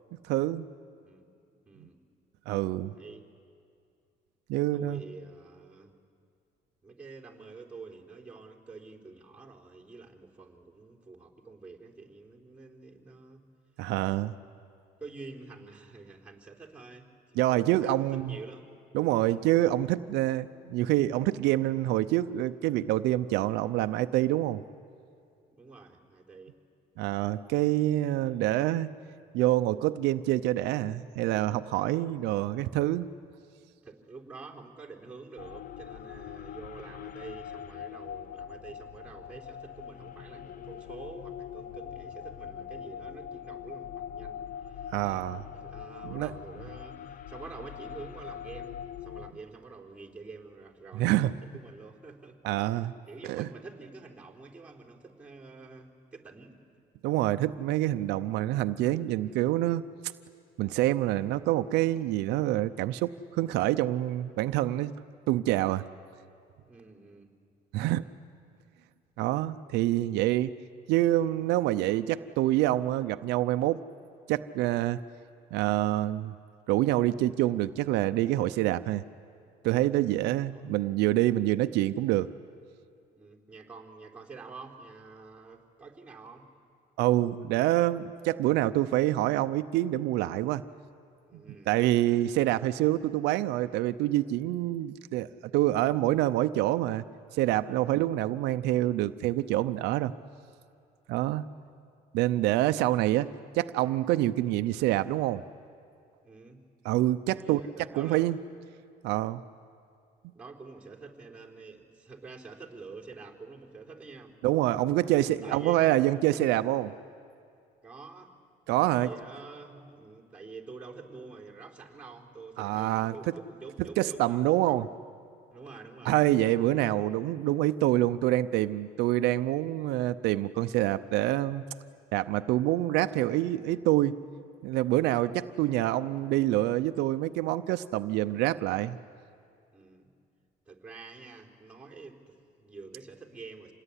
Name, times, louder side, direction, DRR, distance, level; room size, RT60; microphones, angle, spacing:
voice 1, 0.3-0.7 2.5-2.9 4.5-5.0 13.8-14.3 17.4-18.4 18.9-24.6 27.0-28.9 29.3-33.1 44.9-45.4 46.0-46.3 50.9-51.3 52.4-52.9 53.3-53.5 57.0-59.9 60.6-64.9 65.3-65.9 67.7-68.0 69.2-70.5 70.9-73.8 74.3-75.0 75.5-76.3 76.7-79.0 79.6-82.3 87.0-90.6 91.7-97.0 97.3-100.1 101.1-101.5 102.1-105.4 106.8-107.6 107.9-108.4 109.0-109.4 114.4-116.9 118.7-119.1 122.6-123.1 124.0-124.9 126.0-131.6 132.1-134.1 134.6-139.0, right 15 dB, 90° right, 11 dB, 0.7 m, -26 dB
voice 2, 1.7-2.0 2.9-3.3 4.7-5.9 6.8-13.4 14.3-14.5 15.0-18.7 19.1-19.4 25.5-26.6 33.8-52.5 53.1-56.6 58.2-58.4 59.1-59.4 63.4-63.7 66.7-67.3 79.9-80.2 80.5-80.7 83.1-86.5 91.2-92.0 97.8-98.1 106.2-106.6 107.3-108.3 110.3-114.3 115.4-115.9 117.8-118.3 118.9-124.9 125.5-126.2 139.7-140.1 140.7-143.7, right 4 dB, 10° right, -2 dB, 3.8 m, -47 dB
sound 1, 35.4-49.3, left 9 dB, 55° left, 0.7 m, -42 dB
27.5 x 19.5 x 9.9 m, 2.3 s
cardioid pair, 110°, 17 cm